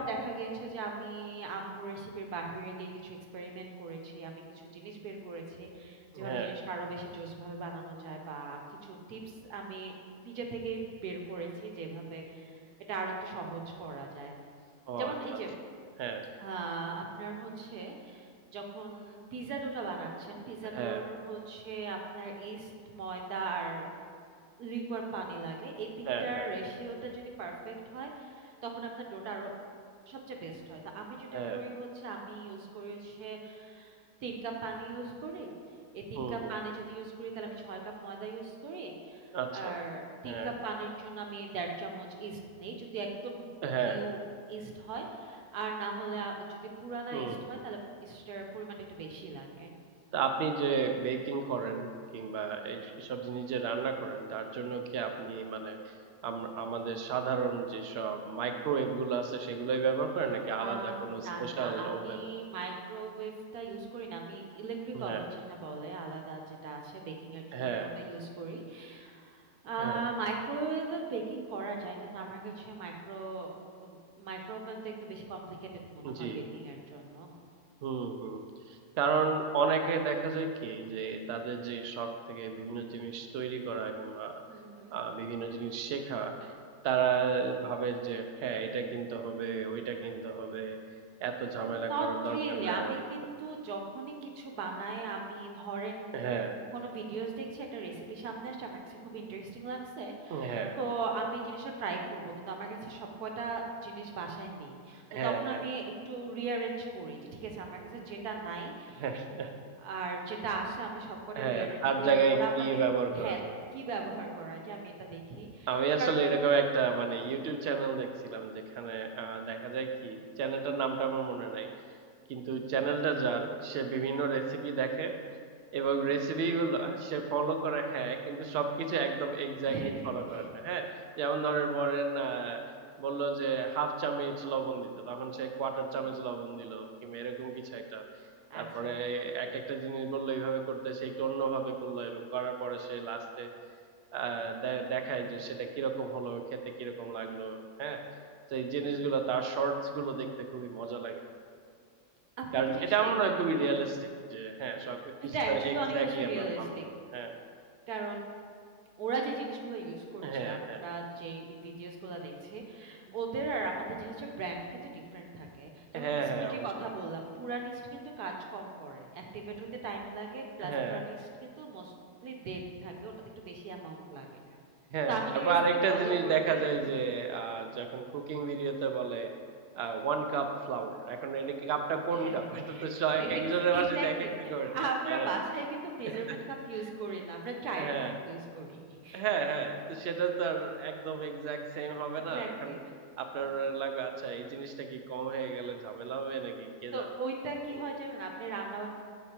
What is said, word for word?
দেখা গিয়েছে যে আমি আম্মুর রেসিপির বাহিরে গিয়ে কিছু এক্সপেরিমেন্ট করেছি। আমি কিছু জিনিস বের করেছি। যেভাবে হ্যাঁ। জিনিসটা আরো বেশি জোসভাবে বানানো যায় বা কিছু টিপস আমি নিজে থেকেই বের করেছি যেভাবে এটা আরেকটু সহজ করা যায়। ও যেমন আচ্ছা, এই যে আচ্ছা। হ্যাঁ। আ আপনার হচ্ছে যখন পিজ্জা ডোটা বানাচ্ছেন, পিজ্জা হ্যাঁ। ডোর হচ্ছে আপনার ইস্ট, ময়দা আর লিকুয়ার পানি লাগে। এই তিন হ্যাঁ, টার হ্যাঁ। রেশিওটা যদি পারফেক্ট হয়, তখন আপনার ডোটা আরো সবচেয়ে বেস্ট হয়। তো আমি যেটা হ্যাঁ। করি হচ্ছে আমি ইউজ করি হচ্ছে তিন কাপ পানি ইউজ করি। এই তিন হুম, কাপ হুম। পানি যদি ইউজ করি তাহলে আমি ছয় কাপ ময়দা ইউজ করি। আচ্ছা। আর তিন হ্যাঁ। কাপ পানির জন্য আমি দেড় চামচ ইস্ট নেই। যদি একদম হ্যাঁ। নিউ ইস্ট হয়। আর না হলে আ যদি পুরানা হুম। ইস্ট হয় তাহলে ইস্টের পরিমাণটা একটু বেশি লাগে। তা আপনি যে বেকিং করেন কিংবা এই এসব জিনিস যে রান্না করেন তার জন্য কি আপনি মানে আম আমাদের সাধারণ যেসব মাইক্রোওয়েভ গুলো আছে সেগুলোই ব্যবহার করেন নাকি আ আলাদা কোনো না, না। স্পেশাল আমি ওভেন? মাইক্রোওয়েভটা ইউজ করি না। আমি ইলেকট্রিক হ্যাঁ। ওভেন যেটা বলে আলাদা যেটা আছে বেকিং এর জন্য হ্যাঁ। ওটা ইউজ করি। আ হ্যাঁ। মাইক্রোওয়েভে বেকিং করা যায়। কিন্তু আমার কাছে মাইক্রো মাইক্রো ওভেনটা একটু বেশি কমপ্লিকেটেড মনে জি। হয় বেকিং এর জন্য। হুম, হুম। কারণ অনেকে দেখা যায় কি যে তাদের যে শখ থেকে বিভিন্ন জিনিস তৈরি করা কিংবা হু, হু। আ বিভিন্ন জিনিস শেখা, তারা ভাবে যে হ্যাঁ, এটা কিনতে হবে, ওইটা কিনতে হবে। এত ঝামেলা নট করার দরকার রিয়ালি নাই। আমি কিন্তু যখনই কিছু বানাই আমি ধরেন হ্যাঁ। কোন ভিডিওস দেখছি একটা রেসিপি সামনে আসছে আমার কাছে খুব ইন্টারেস্টিং লাগছে। হ্যাঁ। তো আমি জিনিসটা ট্রাই করব। কিন্তু আমার কাছে সব কয়টা জিনিস বাসায় নেই। তো হ্যাঁ, তখন হ্যাঁ। আমি একটু রিঅ্যারেঞ্জ করি। যে ঠিক আছে আমার কাছে যেটা নাই আর যেটা আছে আমি সবকটা হ্যাঁ, রিঅ্যারেঞ্জ তার করে জায়গায় ওরা কি আমাকে ব্যবহার করা হ্যাঁ, যায়? কি ব্যবহার করা যায় আমি এটা দেখি। আমি কারণ আসলে এরকম একটা মানে YouTube চ্যানেল দেখছিলাম যেখানে আ দেখা যায় কি চ্যানেলটার নামটা আমার মনে নাই। কিন্তু চ্যানেলটা যার সে বিভিন্ন রেসিপি দেখে এবং রেসিপি গুলা সে ফলো করে হ্যাঁ, কিন্তু সবকিছু একদম এক্সাক্টলি ফলো করে না। হ্যাঁ? যেমন ধরেন বলেন আ বলল যে হাফ চামচ লবণ দিতে। তখন সে কোয়ার্টার চামচ লবণ দিল কিংবা এরকম কিছু একটা। তারপরে আচ্ছা। একেকটা জিনিস বলল এভাবে করতে সে একটু অন্যভাবে করল এবং করার পরে সে লাস্টে আ দে দেখায় যে সেটা কিরকম হলো, খেতে কিরকম লাগলো। হ্যাঁ? তো এই জিনিসগুলো তার শর্টস গুলো দেখতে খুবই মজা লাগে। আপনার কারণ কি এটা আমার আসলে মনে হয় খুবই রিয়ালিস্টিক যে হ্যাঁ, সবকিছু এটা অ্যাকচুয়ালি অনেক বেশি এক্সাক্টলি আমরা ফলো রিয়ালিস্টিক। করব। হ্যাঁ। কারণ ওরা যে জিনিসগুলো ইউজ করছে হ্যাঁ, হ্যাঁ। আমরা যে ভিডিওস গুলা দেখছি, ওদের আর আমাদের জিনিসের ব্র্যান্ড কিন্তু ডিফারেন্ট থাকে। যেমন হ্যাঁ, ইস্ট হ্যাঁ, এর যে কথা অবশ্যই। বললাম, পুরান ইস্ট কিন্তু কাজ কম করে। অ্যাক্টিভেট হতে টাইম লাগে প্লাস হ্যাঁ। পুরান ইস্ট কিন্তু মোস্টলি ডেট থাকে। ওটাতে একটু বেশি অ্যামাউন্ট লাগে। তো হ্যাঁ, আমি যে তারপর রেসিপি আরেকটা ফলো জিনিস করি দেখা যায় যে আ যখন কুকিং ভিডিওতে বলে আ ওয়ান কাপ ফ্লাওয়ার। এখন এই কাপটা কোন হ্যাঁ, কাপ? এটা তো স এ এ একজনের বাসায় এক্সাক্টলি। একেক করে। আমরা হ্যাঁ। বাসায় কিন্তু মেজারমেন্ট কাপ ইউজ করি না। আমরা চায়ের হ্যাঁ। কাপ ইউজ করি। হ্যাঁ, হ্যাঁ। তো সেটা তো আর একদম এক্সাক্ট সেম হবে না। এখন এক্সাক্টলি। আপনার লাগবে আচ্ছা এই জিনিসটা কি কম হয়ে গেলে ঝামেলা হবে নাকি কে তো জানে? ওইটা কি হয় জানেন? আপনি রান্না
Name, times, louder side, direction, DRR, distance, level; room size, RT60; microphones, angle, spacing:
voice 1, 0.0-4.4 4.7-9.2 9.5-9.9 10.2-12.6 12.9-14.4 14.9-15.5 16.4-23.9 24.6-29.5 30.1-35.5 35.9-43.5 43.8-44.2 44.5-49.7 52.3-52.8 60.6-73.5 73.8-77.3 84.5-84.9 91.6-96.3 96.7-109.0 109.8-112.8 113.1-113.4 113.7-115.7 116.0-116.2 129.7-130.4 135.9-136.1 138.5-139.0 148.7-149.1 152.4-153.1 153.6-153.7 155.2-156.8 157.9-158.2 159.0-171.9 172.2-174.3 175.1-175.6 175.9-176.6 182.1-182.9 183.1-189.2 192.2-192.8 193.4-193.5 196.9-198.9, right 4 dB, 85° right, 2 dB, 1.3 m, -39 dB
voice 2, 6.1-6.5 14.9-15.4 16.0-16.2 20.7-21.0 26.1-26.5 31.3-31.6 36.2-36.6 39.3-39.7 40.3-40.5 43.6-44.0 47.1-47.4 50.1-51.9 52.1-55.9 56.2-62.2 64.9-65.2 67.5-67.9 69.8-70.1 76.0-76.4 77.8-78.4 78.7-84.3 84.9-86.3 86.8-90.8 91.2-93.0 96.1-96.6 100.3-100.8 105.1-105.7 109.0-109.5 111.3-113.6 115.7-121.7 122.3-125.1 125.7-130.8 131.2-132.6 133.0-138.0 138.5-143.5 144.1-148.0 148.5-151.2 152.5-155.1 155.5-156.8 157.1-157.3 160.2-160.8 165.9-166.9 170.6-171.0 174.9-179.3 179.7-184.7 185.0-185.3 186.1-186.4 187.8-188.1 189.1-192.8 193.2-197.1 197.7-197.9, right 6 dB, 65° right, 5 dB, 0.6 m, -32 dB
6.9 x 4.0 x 4.3 m, 2.1 s
omnidirectional pair, 1.6 m